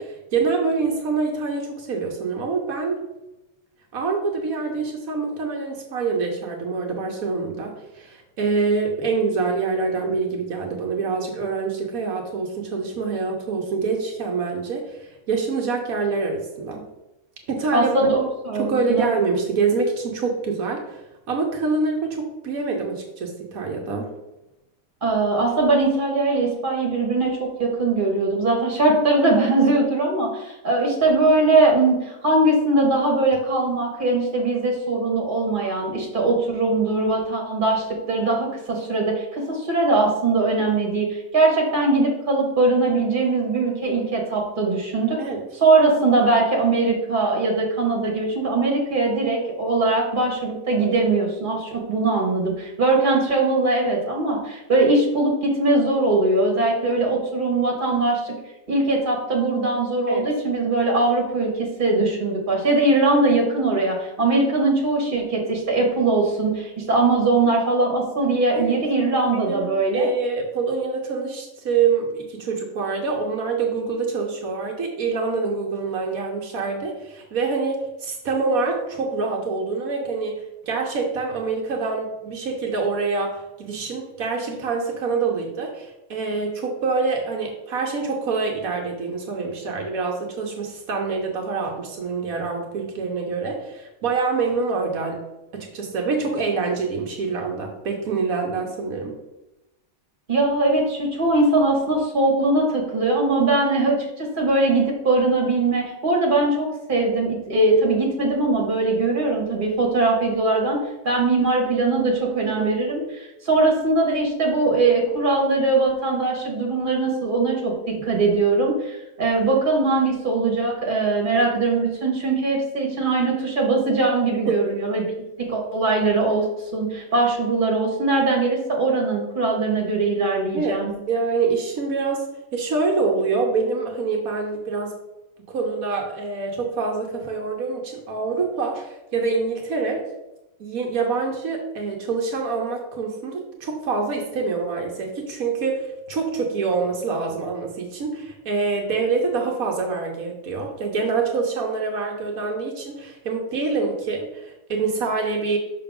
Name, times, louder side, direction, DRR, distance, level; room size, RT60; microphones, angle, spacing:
voice 1, 0.0-3.0 3.9-16.9 17.5-18.1 18.5-21.0 21.3-24.1 45.2-45.4 60.1-60.3 68.5-68.8 69.3-95.2 95.5-99.2 112.4-112.7 124.5-124.6 130.5-132.3 132.5-134.9 135.5-140.0 140.6-155.6, right 4 dB, 80° right, 1 dB, 1.4 m, -25 dB
voice 2, 17.7-19.1 25.0-45.2 45.6-58.3 58.7-70.1 100.3-110.8 111.0-125.1 125.4-126.5 126.7-130.9, right 2 dB, 35° right, -1 dB, 1.8 m, -21 dB
5.9 x 5.7 x 3.6 m, 0.95 s
omnidirectional pair, 1.5 m